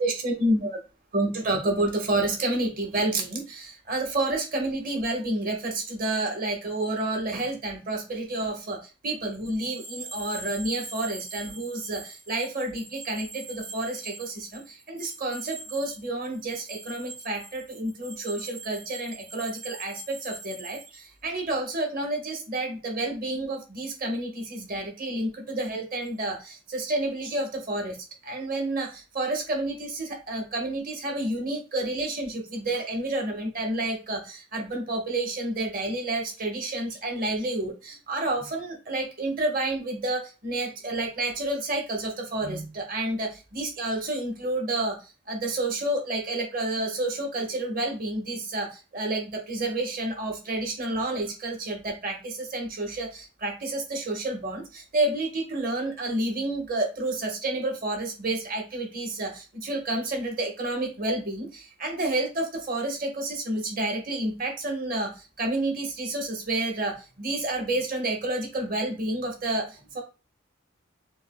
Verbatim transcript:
session uh, going to talk about the forest community well-being. Uh, the forest community well-being refers to the like overall health and prosperity of uh, people who live in or uh, near forest and whose uh, life are deeply connected to the forest ecosystem. And this concept goes beyond just economic factor to include social, culture, and ecological aspects of their life. And it also acknowledges that the well-being of these communities is directly linked to the health and uh, sustainability of the forest. And when uh, forest communities is- uh, communities have a unique uh, relationship with their environment, unlike uh, urban population, their daily lives, traditions, and livelihood are often like intertwined with the nat- like natural cycles of the forest. And uh, these also include uh, uh, the socio like elect- uh, socio cultural well-being. This uh, uh, like the preservation of traditional knowledge, culture that practices and social practices the social bonds, the ability to learn a living uh, through sustainable forest based activities, uh, which will comes under the economic well-being. And the health of the forest ecosystem, which directly impacts on uh, communities resources, where uh, these are based on the ecological well-being of the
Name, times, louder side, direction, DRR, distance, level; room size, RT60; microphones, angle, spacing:
voice 1, 0.0-0.8 1.1-8.8 9.0-28.0 28.2-45.0 45.3-70.0, right 2 dB, 45° right, 1 dB, 1.3 m, -29 dB
6.9 x 2.9 x 2.3 m, 0.31 s
head